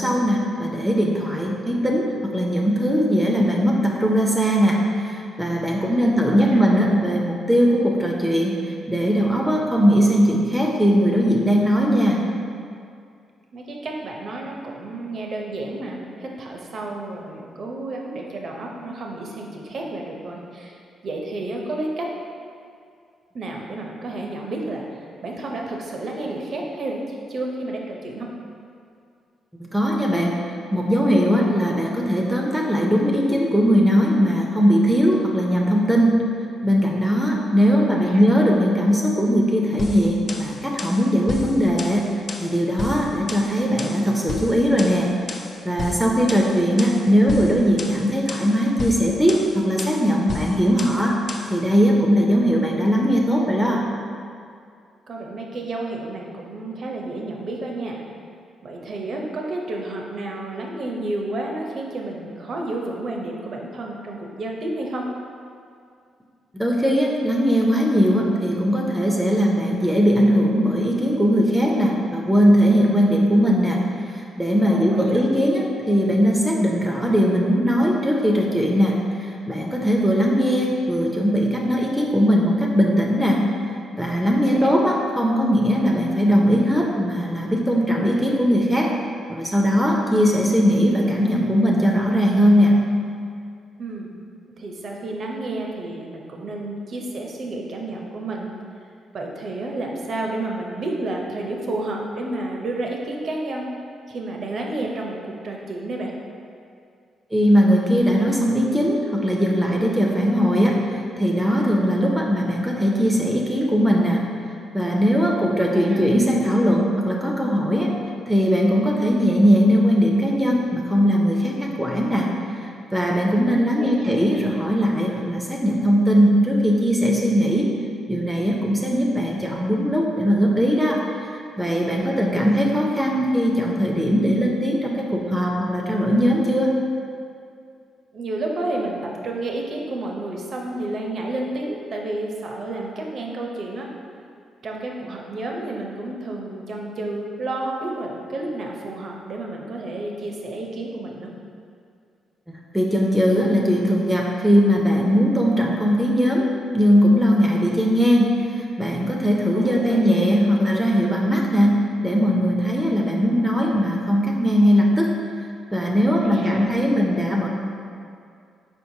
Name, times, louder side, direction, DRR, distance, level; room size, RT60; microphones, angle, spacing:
voice 1, 0.0-12.2 29.7-30.3 30.7-36.2 36.6-42.1 42.4-45.1 45.3-51.1 51.5-53.8 66.5-73.8 74.1-83.4 84.0-88.9 89.3-92.8 107.3-110.8 111.2-114.2 114.7-117.9 118.3-122.3 122.5-127.7 128.1-131.0 131.3-136.7 152.7-156.5 156.7-165.1 165.7-167.5, equal, 10° right, -1 dB, 0.5 m, -19 dB
voice 2, 5.8-6.6 13.5-22.1 23.3-28.3 37.3-37.4 37.9-38.2 46.8-47.0 55.1-58.0 58.6-65.0 74.6-75.2 84.2-85.0 93.8-94.1 94.6-98.5 99.1-103.7 104.1-106.1 115.2-116.0 123.5-124.1 131.9-132.5 138.1-143.9 144.6-151.3 159.5-160.0 166.1-166.7, right 2 dB, 55° right, 0 dB, 0.6 m, -31 dB
sound 1, 39.8-51.6, left 3 dB, 50° left, 0.4 m, -34 dB
4.5 x 4.4 x 2.7 m, 2.3 s
cardioid pair, 75°, 0 cm